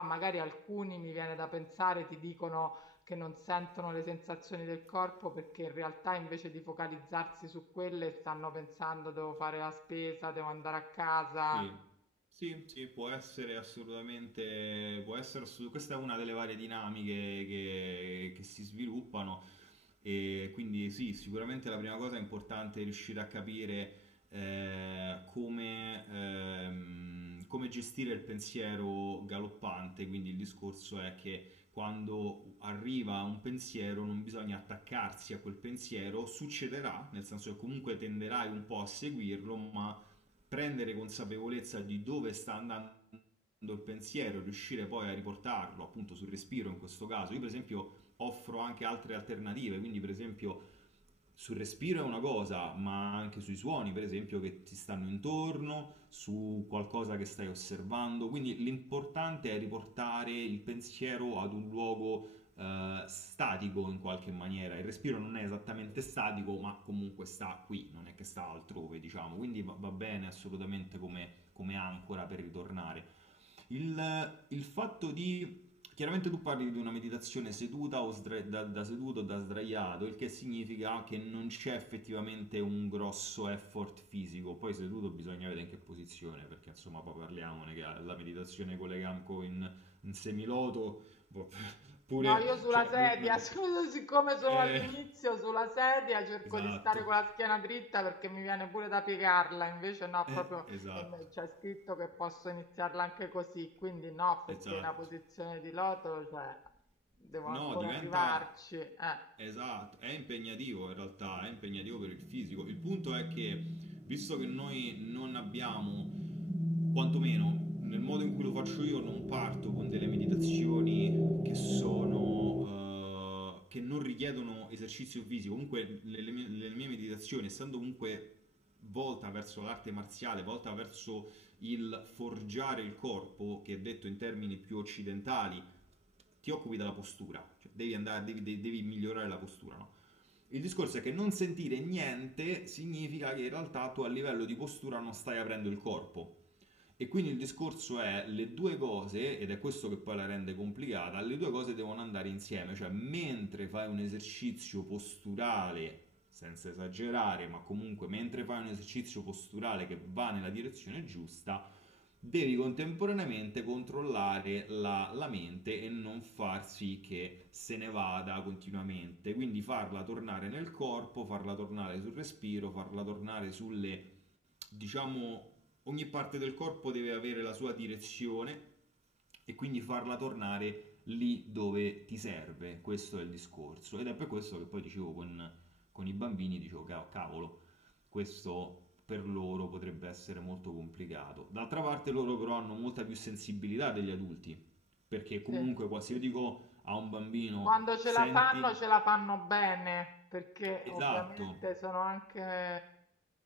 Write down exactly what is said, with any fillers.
magari alcuni mi viene da pensare ti dicono che non sentono le sensazioni del corpo perché in realtà invece di focalizzarsi su quelle stanno pensando devo fare la spesa, devo andare a casa. Sì, sì, sì, può essere assolutamente, può essere assolut- questa è una delle varie dinamiche che, che si sviluppano e quindi sì, sicuramente la prima cosa è importante riuscire a capire eh, come, ehm, come gestire il pensiero galoppante, quindi il discorso è che quando arriva un pensiero non bisogna attaccarsi a quel pensiero, succederà, nel senso che comunque tenderai un po' a seguirlo, ma prendere consapevolezza di dove sta andando il pensiero, riuscire poi a riportarlo appunto sul respiro in questo caso. Io per esempio offro anche altre alternative, quindi per esempio sul respiro è una cosa, ma anche sui suoni per esempio che ti stanno intorno, su qualcosa che stai osservando, quindi l'importante è riportare il pensiero ad un luogo eh, statico in qualche maniera. Il respiro non è esattamente statico, ma comunque sta qui, non è che sta altrove, diciamo, quindi va, va bene assolutamente come, come ancora per ritornare. Il, il fatto di... Chiaramente tu parli di una meditazione seduta o sdra- da, da seduto o da sdraiato, il che significa che non c'è effettivamente un grosso effort fisico. Poi seduto bisogna vedere in che posizione, perché insomma poi parliamone che la meditazione con le gambe in, in semiloto boh, pure... No, io sulla cioè, sedia, scusa, siccome sono eh, all'inizio sulla sedia cerco esatto. di stare con la schiena dritta perché mi viene pure da piegarla, invece no, proprio eh, esatto. c'è scritto che posso iniziarla anche così, quindi no, perché esatto. una posizione di loto, cioè devo no, ancora diventa... arrivarci. Eh. Esatto, è impegnativo in realtà, è impegnativo per il fisico. Il punto è che, visto che noi non abbiamo, quantomeno nel modo in cui lo faccio io, non parto con delle meditazioni che sono uh, che non richiedono esercizio fisico. Comunque le, le, mie, le mie meditazioni, essendo comunque volta verso l'arte marziale, volta verso il forgiare il corpo, che è detto in termini più occidentali, ti occupi della postura, cioè devi andare, devi, devi migliorare la postura, no? Il discorso è che non sentire niente significa che in realtà tu a livello di postura non stai aprendo il corpo. E quindi il discorso è le due cose, ed è questo che poi la rende complicata, le due cose devono andare insieme, cioè mentre fai un esercizio posturale, senza esagerare, ma comunque mentre fai un esercizio posturale che va nella direzione giusta, devi contemporaneamente controllare la, la mente e non far sì che se ne vada continuamente, quindi farla tornare nel corpo, farla tornare sul respiro, farla tornare sulle, diciamo, ogni parte del corpo deve avere la sua direzione e quindi farla tornare lì dove ti serve. Questo è il discorso, ed è per questo che poi dicevo con, con i bambini, dicevo cavolo, questo per loro potrebbe essere molto complicato. D'altra parte loro però hanno molta più sensibilità degli adulti, perché comunque sì. se io dico a un bambino quando ce senti... la fanno ce la fanno bene, perché esatto. ovviamente sono anche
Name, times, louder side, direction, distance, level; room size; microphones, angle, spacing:
voice 1, 0.0-11.7 92.2-100.6 100.9-106.5 107.2-109.2 195.5-195.7 197.6-202.8, left 3 dB, 20° left, 0.9 m, -35 dB
voice 2, 12.4-19.7 20.0-23.9 24.3-31.4 31.8-40.0 40.5-43.2 43.6-47.9 48.2-50.6 51.4-55.8 56.1-62.3 62.6-71.3 71.6-73.0 73.7-75.5 76.0-89.7 90.0-91.0 91.3-92.4 92.7-93.4 94.5-94.9 96.5-97.0 100.3-101.1 104.7-104.9 107.4-108.4 109.4-113.6 114.1-116.1 116.9-121.2 121.4-128.2 128.8-135.6 136.4-137.5 137.7-139.9 140.5-146.3 147.0-156.0 156.4-161.6 162.2-174.0 174.7-175.4 175.9-178.6 179.5-180.8 181.1-185.5 185.9-187.5 188.1-188.7 189.1-194.6 195.1-196.6 196.8-197.7 198.2-198.7 200.8-201.6, right 1 dB, 35° right, 1.1 m, -40 dB
sound 1, 111.4-122.7, equal, 5° right, 0.7 m, -35 dB
22.5 x 11.0 x 4.0 m
head